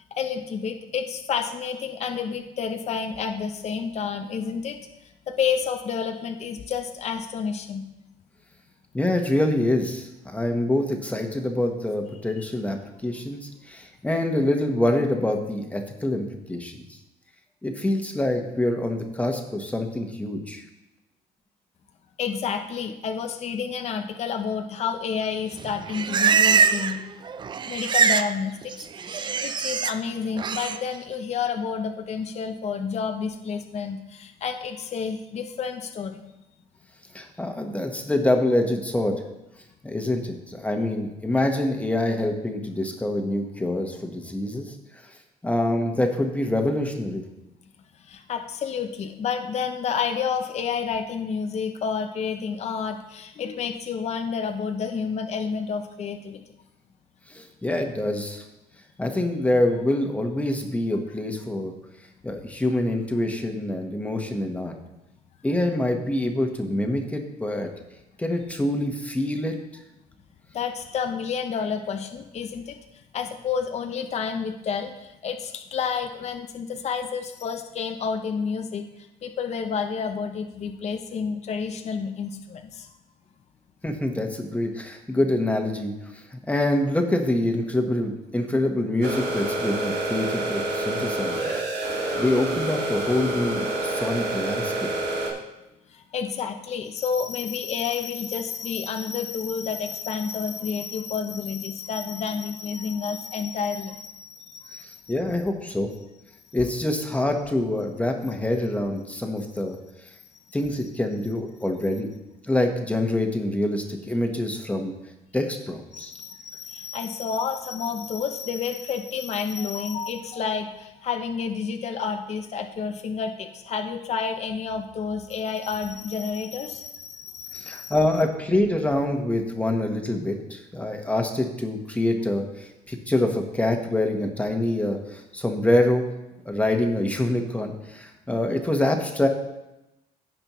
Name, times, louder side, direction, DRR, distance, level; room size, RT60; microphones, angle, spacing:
voice 1, 0.2-4.8 5.3-7.8 22.2-27.0 27.7-36.2 48.0-56.4 62.5-62.6 70.5-72.8 73.1-82.9 95.9-105.1 107.8-107.9 115.9-128.0, left 6 dB, 40° left, 5 dB, 0.7 m, -30 dB
voice 2, 8.9-17.0 17.6-20.6 37.1-39.2 39.8-44.7 45.4-47.2 57.3-58.4 59.0-61.7 62.2-64.7 65.4-67.7 68.2-69.6 83.8-91.5 92.2-94.9 104.8-105.9 106.5-109.8 110.5-112.1 112.4-114.9 115.3-116.1 127.5-136.1 136.4-139.3, left 1 dB, 10° left, 4 dB, 1.2 m, -25 dB
Livestock farm animals working animals, 25.6-27.0 27.3-28.3 28.6-29.9 30.4-30.8, right 6 dB, 30° right, 0.4 m, -22 dB
sound 1, 89.0-95.3, right 1 dB, 80° right, 2.3 m, -27 dB
16.0 x 5.3 x 3.1 m, 0.95 s
cardioid pair, 110°, 17 cm